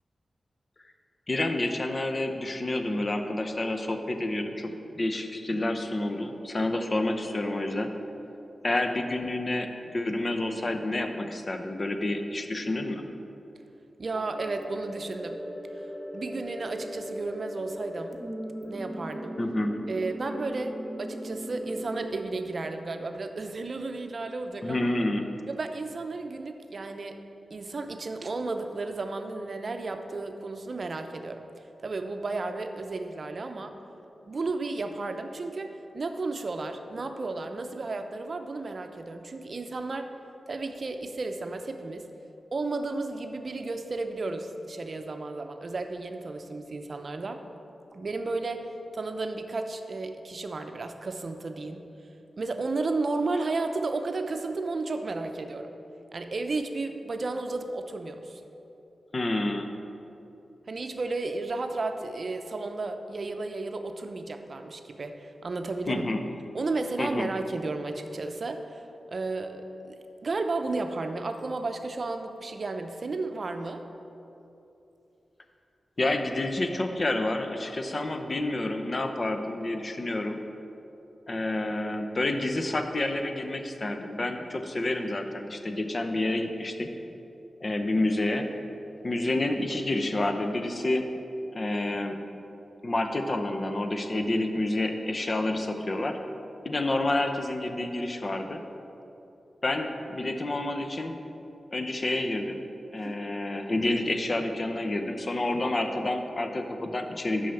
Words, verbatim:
İrem geçenlerde düşünüyordum böyle arkadaşlarla sohbet ediyordum. Çok değişik fikirler sunuldu. Sana da sormak istiyorum o yüzden. Eğer bir günlüğüne görünmez olsaydın ne yapmak isterdin? Böyle bir hiç düşündün mü? Ya evet bunu düşündüm. Bir günlüğüne açıkçası görünmez olsaydım ne yapardım? Hı hı. Ee, ben böyle açıkçası insanların evine girerdim galiba. Biraz özel alan ihlali olacak ama. Hmm. Ya ben insanların günlük yani insan için olmadıkları zamanda neler yaptığı konusunu merak ediyorum. Tabii bu bayağı bir özel ihlali ama bunu bir yapardım. Çünkü ne konuşuyorlar, ne yapıyorlar, nasıl bir hayatları var bunu merak ediyorum. Çünkü insanlar tabii ki ister istemez hepimiz olmadığımız gibi biri gösterebiliyoruz dışarıya zaman zaman. Özellikle yeni tanıştığımız insanlardan. Benim böyle tanıdığım birkaç e, kişi vardı biraz kasıntı diyeyim. Mesela onların normal hayatı da o kadar kasıntı mı onu çok merak ediyorum. Yani evde hiçbir bacağını uzatıp oturmuyor musun? Hmm. Hani hiç böyle rahat rahat e, salonda yayıla yayıla oturmayacaklarmış gibi anlatabiliyor muyum? Onu mesela merak ediyorum açıkçası. Ee, galiba bunu yaparım. Aklıma başka şu anlık bir şey gelmedi. Senin var mı? Ya gidilecek çok yer var açıkçası ama bilmiyorum ne yapardım diye düşünüyorum. Ee, Böyle gizli saklı yerlere girmek isterdim. Ben çok severim zaten. İşte geçen bir yere gitmiştik, e, bir müzeye. Müzenin iki girişi vardı. Birisi e, market alanından, orada işte hediyelik müze eşyaları satıyorlar. Bir de normal herkesin girdiği giriş vardı. Ben biletim olmadığı için önce şeye girdim. E, hediyelik eşya dükkanına girdim. Sonra oradan arkadan, arka kapıdan içeri girdim.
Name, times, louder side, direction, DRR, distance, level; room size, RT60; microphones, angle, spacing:
voice 1, 1.3-7.9 8.6-13.0 19.4-19.7 24.6-25.3 59.1-59.7 65.9-66.2 67.0-67.3 76.0-80.4 81.3-86.9 87.6-88.5 89.0-91.1 91.5-92.2 92.8-96.2 96.6-98.6 99.6-101.1 101.7-102.6 102.9-107.5, left 2 dB, 40° left, 6 dB, 0.7 m, -29 dB
voice 2, 14.0-15.4 15.7-15.8 16.1-18.2 18.7-19.4 19.9-24.8 25.5-27.2 27.5-33.7 34.3-40.1 40.5-42.1 42.5-47.4 47.9-51.9 52.4-55.7 56.1-58.4 60.7-66.0 66.5-73.9 103.0-103.1, right 3 dB, 55° right, 6 dB, 0.6 m, -33 dB
sound 1, 14.1-22.1, equal, ahead, 0.8 m, -38 dB
6.2 x 5.6 x 7.0 m, 2.9 s
cardioid pair, 65°, 0 cm